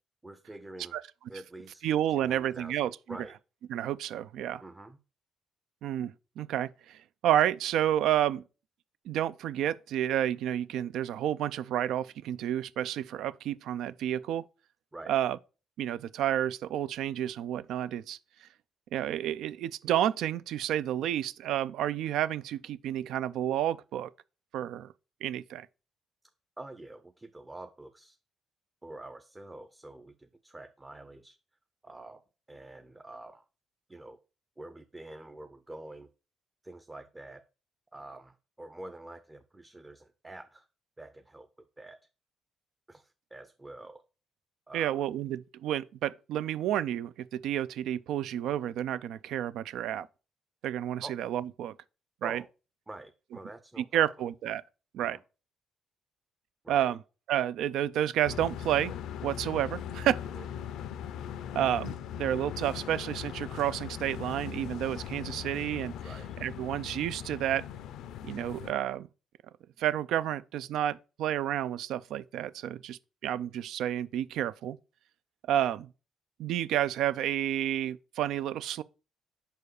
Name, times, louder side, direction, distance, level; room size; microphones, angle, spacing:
voice 1, 0.2-1.0 1.3-1.9 2.2-3.3 4.6-5.0 14.9-15.2 26.6-28.2 28.8-31.4 31.8-32.2 32.5-33.4 33.9-34.2 34.6-36.1 36.6-37.4 37.9-40.7 41.0-42.0 42.9-44.0 44.7-45.0 51.0-51.2 52.2-52.5 52.9-54.1 55.0-55.2 56.6-57.0 60.3-60.5 66.0-66.4, right 2 dB, 20° right, 0.6 m, -46 dB
voice 2, 1.8-2.9 3.7-4.6 5.8-8.4 9.1-14.4 15.1-15.4 15.8-18.2 18.9-24.1 24.5-24.9 25.2-25.7 44.7-50.1 50.6-51.7 52.2-52.4 53.8-54.6 54.9-55.2 56.7-57.0 57.3-58.9 59.2-60.2 61.5-65.9 66.4-67.6 68.2-69.1 69.8-74.8 75.5-75.9 76.4-78.8, right 11 dB, 80° right, 0.3 m, -30 dB
sound 1, 58.2-68.7, left 9 dB, 80° left, 0.5 m, -40 dB
5.1 x 4.6 x 4.8 m
supercardioid pair, 75°, 0 cm